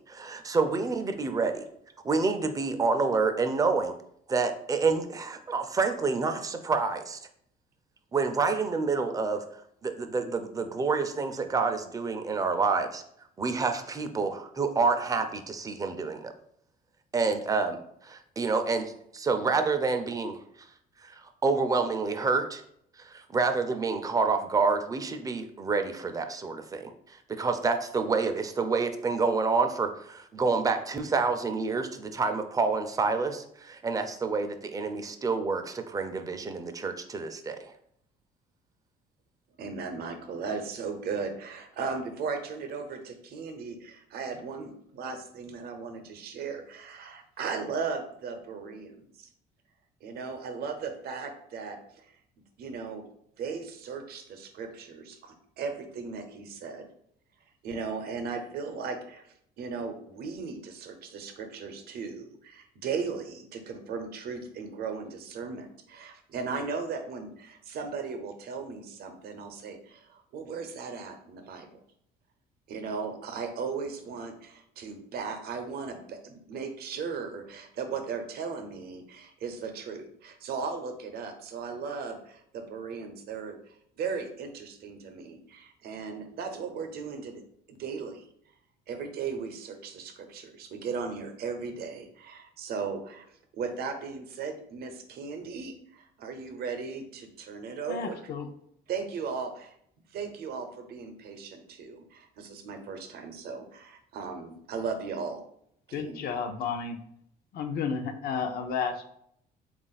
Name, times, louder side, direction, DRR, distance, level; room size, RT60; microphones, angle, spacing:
voice 1, 0.1-1.6 2.0-3.9 4.3-7.2 8.1-9.4 9.8-13.0 13.4-16.3 17.1-17.8 18.0-20.4 21.0-22.6 23.0-26.9 27.4-37.6, right 4 dB, 20° right, 7 dB, 0.4 m, -28 dB
voice 2, 39.6-49.3 50.0-52.1 52.6-53.1 53.4-56.9 57.6-71.8 72.7-83.6 84.0-87.4 87.7-88.3 88.9-93.3 93.5-98.2 98.9-99.7 100.1-105.4 105.9-106.3, right 5 dB, 65° right, 6 dB, 0.7 m, -37 dB
voice 3, 97.9-98.5 105.9-107.0 107.5-109.0, left 6 dB, 65° left, 7 dB, 0.6 m, -32 dB
3.5 x 2.5 x 3.9 m, 0.69 s
cardioid pair, 110°, 17 cm